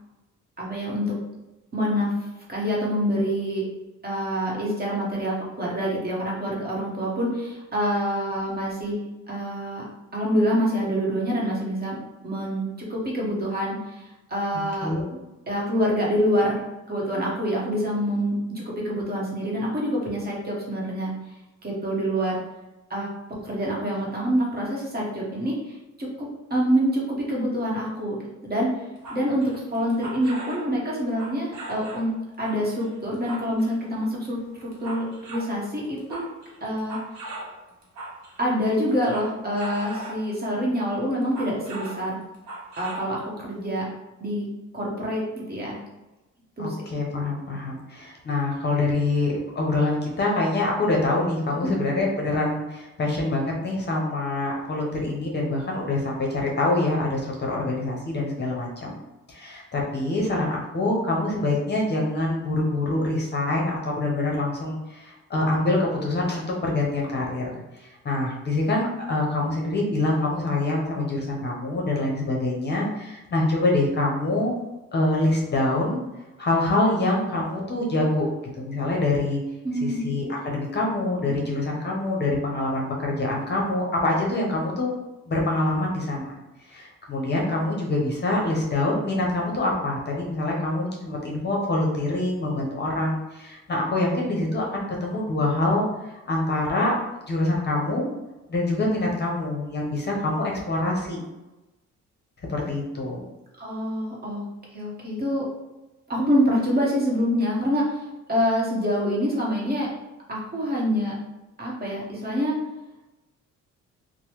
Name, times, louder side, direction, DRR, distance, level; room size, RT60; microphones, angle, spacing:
voice 1, 0.6-1.2 1.7-2.1 2.5-3.7 4.0-9.0 9.3-9.8 10.1-12.0 12.2-14.9 15.5-16.6 16.9-21.1 21.6-22.4 22.9-23.1 23.4-28.7 29.1-32.1 32.4-36.2 36.6-37.0 38.4-42.2 42.8-43.8 44.2-44.5 44.7-45.8 46.6-46.8 51.6-51.7 79.6-80.0 81.2-81.4 103.6-104.4 104.7-105.5 106.1-109.9 110.3-111.1 111.6-112.6, equal, 30° right, -4 dB, 1.0 m, -26 dB
voice 2, 14.8-15.2 46.6-59.0 59.3-74.5 74.9-76.0 76.4-78.3 78.5-79.4 79.8-84.9 85.3-96.9 97.3-98.1 98.5-101.2 102.5-103.2, left 2 dB, 35° left, -2 dB, 0.7 m, -25 dB
sound 1, 29.0-30.7 31.1-32.1 32.4-33.9 34.4-35.5 35.8-38.4 38.9-40.3 41.1-42.1 42.3-43.1 43.5-43.6, right 2 dB, 65° right, 0.9 m, -38 dB
3.0 x 2.1 x 2.9 m, 1.0 s
cardioid pair, 90°, 30 cm